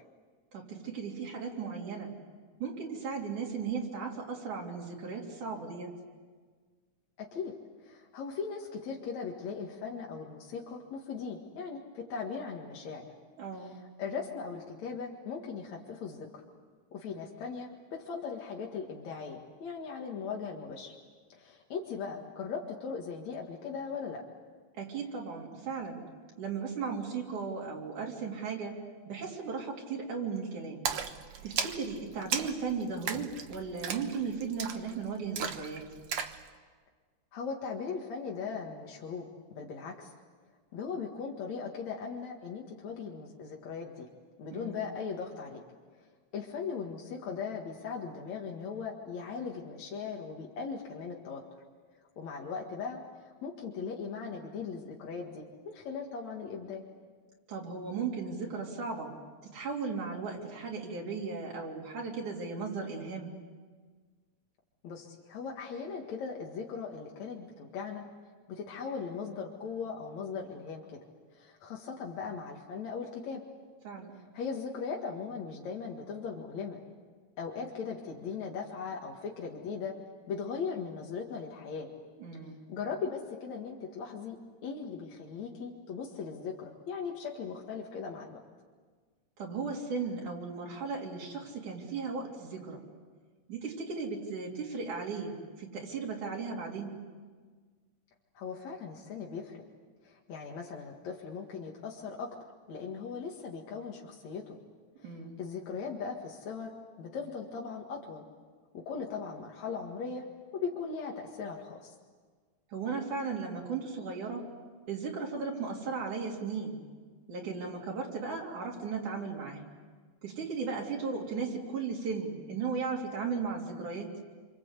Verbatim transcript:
طب تفتكري في حاجات معيّنة ممكن تساعد الناس إن هي تتعافى أسرع من الذكريات الصعبة ديّة؟ أكيد. هو في ناس كتير كده بتلاقي الفن أو الموسيقى مفيدين يعني في التعبير عن المشاعر. آه. الرسم أو الكتابة ممكن يخففوا الذكرى، وفي ناس تانية بتفضل الحاجات الإبداعية يعني عن المواجهة المباشرة. انتي بقى جربتي طرق زي دي قبل كده ولا لأ؟ أكيد طبعًا، فعلًا لمّا باسمع موسيقى أو أرسم حاجة باحس براحة كتير أوي من الكلام. تفتكري التعبير الفني ده هروب والّا ممكن يفيدنا في إن إحنا نواجه الذكريات؟ هو التعبير الفني ده مش هروب، بل بالعكس، هو بيكون طريقة كده آمنة إن انتي تواجهي المز- الذكريات دي بدون إمم. بقى أي ضغط عليك. الفن والموسيقى ده بيساعدوا الدماغ إن هو يعالج المشاعر وبيقلل كمان التوتر، ومع الوقت بقى ممكن تلاقي معنى جديد للذكريات دي من خلال طبعا الإبداع. طب هو ممكن الذكرى الصعبة تتحول مع الوقت لحاجة إيجابية أو حاجة كده زي مصدر إلهام؟ بصي، هو أحيانا كده الذكرى اللي كانت بتوجعنا بتتحول لمصدر قوة أو مصدر إلهام كده، خاصة بقى مع الفن أو الكتابة. فعلًا. هي الذكريات عموما مش دايما بتفضل مؤلمة، أوقات كده بتدينا دفعة أو فكرة جديدة بتغير من نظرتنا للحياة. إمم. جربي بس كده ان انت تلاحظي ايه اللي بيخليكي تبصي للذكرى يعني بشكل مختلف كده مع الوقت. طب هو السن أو المرحلة اللي الشخص كان فيها وقت الذكرى، دي تفتكري بت بتفرق عليه في التأثير بتاع عليها بعدين؟ هو فعلا السن بيفرق، يعني مثلا الطفل ممكن يتأثر اكتر لان هو لسه بيكون شخصيته. إمم. الذكريات بقى في الصغر بتفضل طبعا اطول، وكل طبعا مرحلة عمرية وبيكون ليها تأثيرها الخاص. هو أنا فعلًا لمّا كنت صغيرة الذكرى فضلت مأثّرة عليَّ سنين، لكن لمّا كبرت بقى عرفت إن أنا أتعامل معاها. تفتكري بقى في طرق تناسب كل سن إن هو يعرف يتعامل مع الذكريات؟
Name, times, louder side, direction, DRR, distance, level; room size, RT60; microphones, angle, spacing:
voice 1, 0.5-2.1 2.6-5.9 13.4-13.7 24.8-26.0 26.4-28.8 29.1-30.8 31.4-35.9 44.5-44.7 57.5-59.1 59.5-63.3 73.8-74.1 82.2-82.6 89.4-92.8 93.5-97.0 105.0-105.4 112.7-114.4 114.9-116.8 117.3-119.6 120.2-124.1, right 5 dB, 85° right, -2 dB, 4.8 m, -36 dB
voice 2, 7.2-7.5 7.8-13.0 13.5-13.7 14.0-16.3 16.9-20.9 21.3-24.2 37.3-40.1 40.7-44.1 44.4-45.6 46.0-51.4 52.2-56.9 64.8-68.0 68.5-71.0 71.3-73.4 74.3-76.8 77.4-79.9 80.3-81.9 82.3-84.4 84.6-88.4 98.3-99.6 100.0-102.3 102.7-104.6 105.0-106.7 107.0-108.2 108.7-110.3 110.5-111.9, left 5 dB, 65° left, -1 dB, 3.1 m, -39 dB
Splash splatter, 30.8-36.4, right 7 dB, 55° right, 1.9 m, -36 dB
28.0 x 25.5 x 8.3 m, 1.5 s
omnidirectional pair, 3.4 m